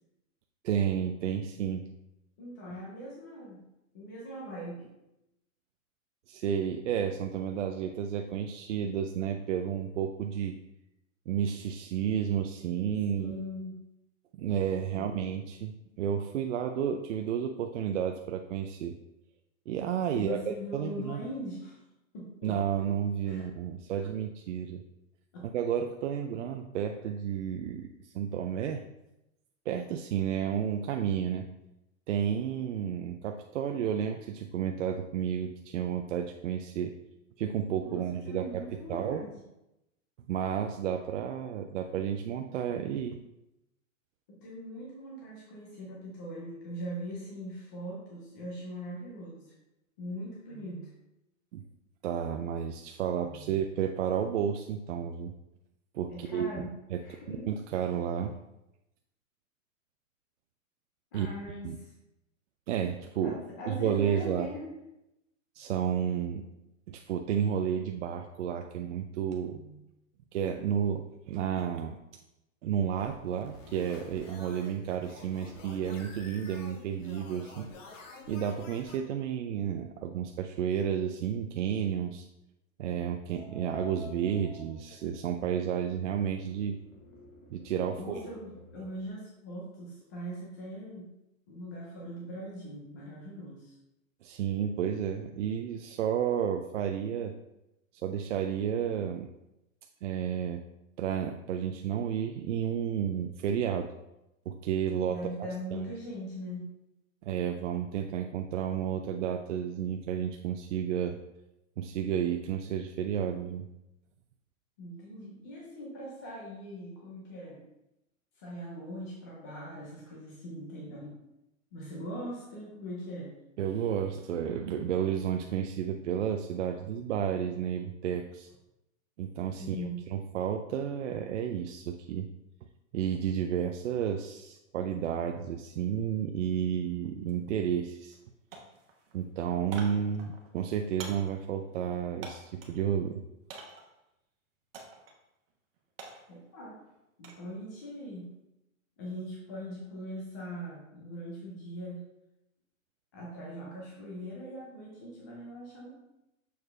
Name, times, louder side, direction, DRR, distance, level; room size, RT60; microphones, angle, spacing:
voice 1, 0.6-1.8 6.3-10.6 11.3-13.3 14.3-19.0 19.7-21.2 22.4-24.8 25.5-28.8 29.7-31.5 32.1-36.9 37.4-39.2 40.3-43.2 51.5-51.6 52.0-55.3 55.9-57.0 57.5-58.3 61.1-61.3 61.6-61.8 62.7-63.4 63.7-64.5 65.6-66.4 66.9-69.6 70.3-72.0 72.6-77.7 78.3-82.3 82.8-86.8 87.5-88.2 94.2-97.3 98.0-99.3 100.0-100.6 101.0-103.9 104.5-105.2 105.7-105.8 107.2-111.2 111.8-113.7 123.6-128.5 129.2-132.3 132.9-138.2 139.1-143.2, right 8 dB, 60° right, 5 dB, 0.5 m, -31 dB
voice 2, 2.4-3.6 3.9-4.9 13.2-13.8 14.9-15.1 20.1-21.8 22.1-22.6 23.2-23.5 23.9-24.0 25.3-25.5 37.8-39.4 44.3-49.5 50.0-50.9 53.2-53.6 56.1-57.5 61.1-61.9 63.2-64.7 69.4-69.8 87.9-91.1 91.5-93.7 105.0-106.7 114.8-117.6 118.4-121.2 121.7-123.3 129.6-130.0 146.3-146.8 147.2-148.3 149.0-152.0 153.1-155.9, equal, 15° left, -4 dB, 0.4 m, -41 dB
sound 1, 73.0-79.0, left 3 dB, 60° left, 1.3 m, -49 dB
sound 2, 83.4-88.9, left 3 dB, 35° left, 1.6 m, -50 dB
sound 3, 137.3-137.4 137.7-138.2 138.5-142.8 143.5-144.0 144.7-145.2 145.5-147.5 147.8-148.3, right 4 dB, 45° right, 1.1 m, -47 dB
6.7 x 4.4 x 3.2 m, 0.89 s
hypercardioid pair, 155°, 42 cm